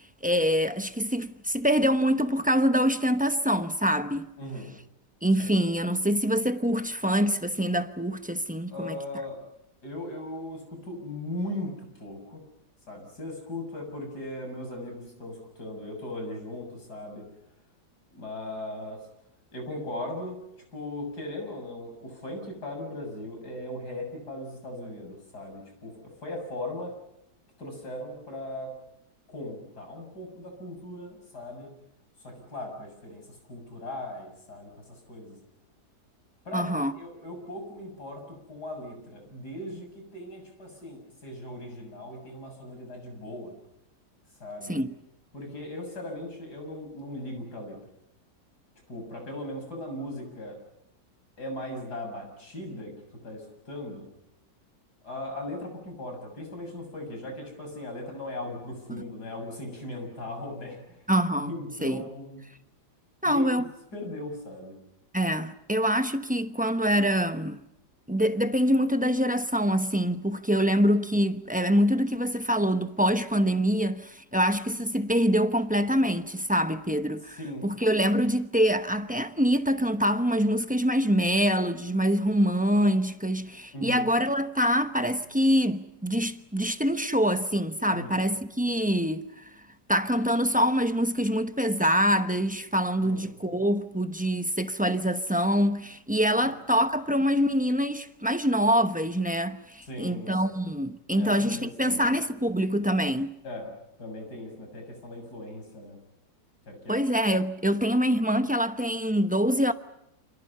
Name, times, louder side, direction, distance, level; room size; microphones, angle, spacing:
voice 1, 0.2-4.3 5.2-9.0 36.5-36.9 44.7-45.0 58.9-59.0 61.1-61.5 61.8-62.0 63.2-63.7 65.1-67.6 68.1-89.5 89.9-103.3 106.9-109.7, equal, 5° right, 0.7 m, -25 dB
voice 2, 4.4-4.7 5.4-5.5 8.7-9.4 9.8-12.4 12.9-17.3 18.1-19.0 19.5-20.4 20.7-26.9 27.6-28.7 29.3-31.7 32.2-33.2 33.5-35.4 36.5-43.5 44.4-44.8 45.3-47.8 48.9-50.6 51.4-52.9 53.2-54.0 55.0-61.0 61.5-62.4 63.2-63.5 63.9-64.7 77.4-77.7 83.7-84.0 87.9-88.2 93.0-93.2 96.4-96.5 99.9-100.6 101.1-102.2 103.4-103.7 104.0-106.0 106.7-107.0, left 1 dB, 70° left, 7.7 m, -38 dB
29.5 x 27.5 x 5.6 m
omnidirectional pair, 1.8 m